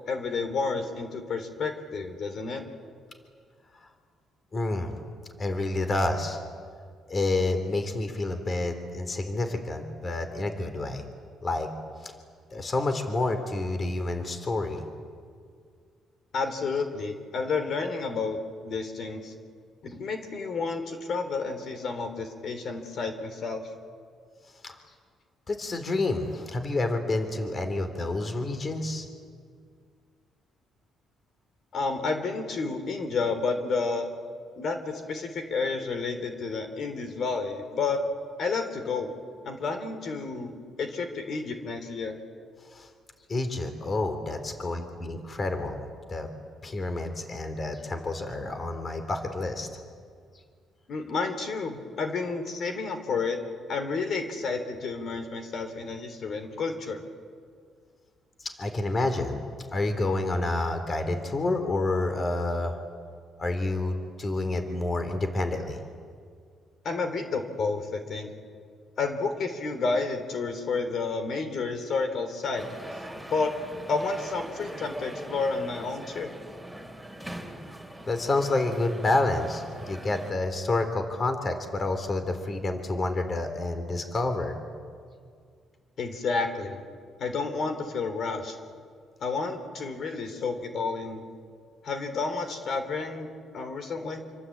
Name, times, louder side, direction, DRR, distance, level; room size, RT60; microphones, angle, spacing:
voice 1, 0.1-2.6 16.3-19.3 19.8-23.7 31.7-34.1 34.6-38.0 38.4-39.1 39.4-42.2 50.9-53.4 53.7-57.0 66.8-68.3 69.0-73.5 73.9-76.3 86.0-86.8 87.2-88.6 89.2-91.2 91.8-93.3 93.5-94.2, left 4 dB, 60° left, 7 dB, 3.7 m, -30 dB
voice 2, 4.5-5.0 5.4-6.4 7.1-11.0 11.4-11.7 12.0-12.1 12.5-14.8 24.6-24.8 25.5-29.1 42.7-42.9 43.3-45.8 46.1-46.3 46.6-49.7 58.4-59.4 59.7-62.8 63.4-65.8 78.1-84.6, left 2 dB, 35° left, 7 dB, 3.6 m, -29 dB
sound 1, 72.6-80.3, right 1 dB, 5° left, 4.1 m, -41 dB
27.0 x 25.0 x 8.8 m, 2.1 s
cardioid pair, 90°, 0 cm